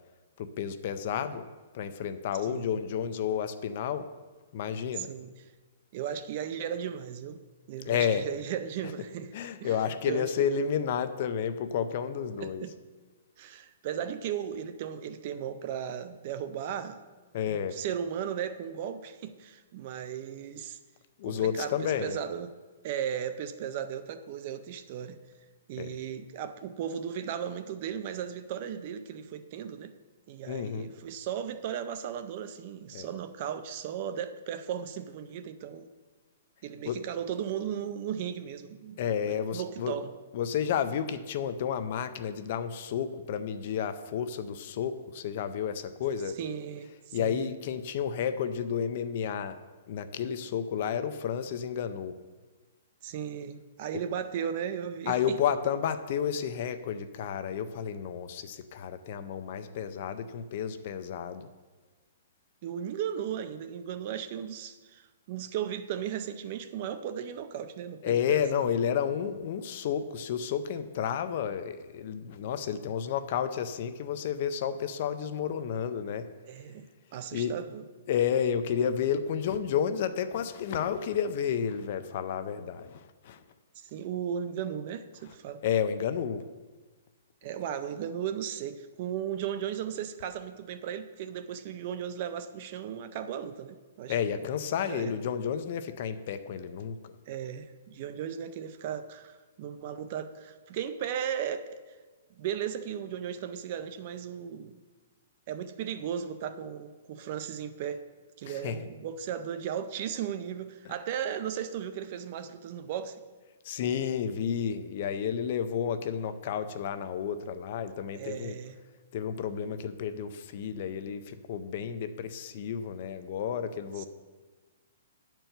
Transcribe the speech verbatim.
para o peso pesado, para enfrentar Sim. ou o John Jones ou o Aspinall, imagina. Sim. Eu acho que aí gera demais, viu? Eu é. acho que aí gera demais. Eu acho que ele ia ser eliminado também por qualquer um dos dois. Apesar de que ele tem, ele tem mão para derrubar é. o ser humano, né, com um golpe, mas... Os outros também. Peso pesado, é, peso pesado é outra coisa, é outra história. E é. a, o povo duvidava muito dele, mas as vitórias dele que ele foi tendo, né? E aí uhum. foi só vitória avassaladora, assim, é. só nocaute, só performance bonita, então ele meio que calou todo mundo no, no ringue mesmo. É, você, você já viu que tinha uma, tem uma máquina de dar um soco para medir a força do soco? Você já viu essa coisa? Sim. E sim. aí quem tinha o recorde do M M A naquele soco lá era o Francis Ngannou. Sim, aí ele bateu, né? Eu vi. Aí o Poatan bateu esse recorde, cara. E eu falei, nossa, esse cara tem a mão mais pesada que um peso pesado. E o Ngannou ainda. Ngannou acho que é um dos, um dos que eu vi também recentemente com o maior poder de nocaute, né? É, não, ele era um, um soco. Se o soco entrava, ele, nossa, ele tem uns nocautes assim que você vê só o pessoal desmoronando, né? É, assustador. E, é, eu queria ver ele com o John Jones, até com a Aspinall eu queria ver ele, velho, falar a verdade. Sim, o Ngannou, né? Você fala. É, o Ngannou. É, o Ngannou eu não sei. Com o John Jones eu não sei se casa muito bem pra ele, porque depois que o John Jones levasse pro chão, acabou a luta, né? É, ia cansar é. ele. O John Jones não ia ficar em pé com ele nunca. É, o John Jones não ia querer ficar numa luta... Porque em pé, beleza que o John Jones também se garante, mas o... é muito perigoso lutar com, com o Francis em pé. Que ele é um boxeador de altíssimo nível. Até, não sei se tu viu que ele fez umas lutas no boxe. Sim, vi. E aí ele levou aquele nocaute lá na outra lá. E também teve, é... teve um problema que ele perdeu filha. E ele ficou bem depressivo, né? Agora que ele voltou.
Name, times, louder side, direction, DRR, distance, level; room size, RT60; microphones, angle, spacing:
voice 1, 0.4-1.5 1.7-4.1 4.5-5.1 7.8-8.2 9.3-12.6 17.3-17.8 21.2-22.2 25.8-26.0 30.5-30.9 32.9-33.1 36.9-37.0 39.0-40.0 40.3-46.4 47.1-49.6 49.9-52.1 55.1-61.5 68.0-76.2 77.3-77.6 78.1-83.4 85.6-86.5 94.1-97.1 108.4-108.9 113.6-118.6 119.1-124.1, left 8 dB, 40° left, 10 dB, 0.5 m, -31 dB
voice 2, 2.5-2.8 4.9-5.3 5.9-7.4 7.7-9.3 9.6-10.6 12.4-12.8 13.4-17.0 17.5-20.8 21.2-22.5 22.8-25.2 25.7-29.9 30.3-35.9 36.6-39.0 39.2-40.1 46.4-47.5 53.0-55.4 62.6-68.5 76.5-76.9 77.1-77.8 83.8-85.6 87.4-94.3 94.8-95.2 97.3-101.8 102.4-104.8 105.5-108.0 108.4-113.2 118.1-118.8 124.0-124.1, right 9 dB, 30° right, 10 dB, 0.4 m, -36 dB
9.1 x 4.5 x 6.6 m, 1.3 s
hypercardioid pair, 175°, 0 cm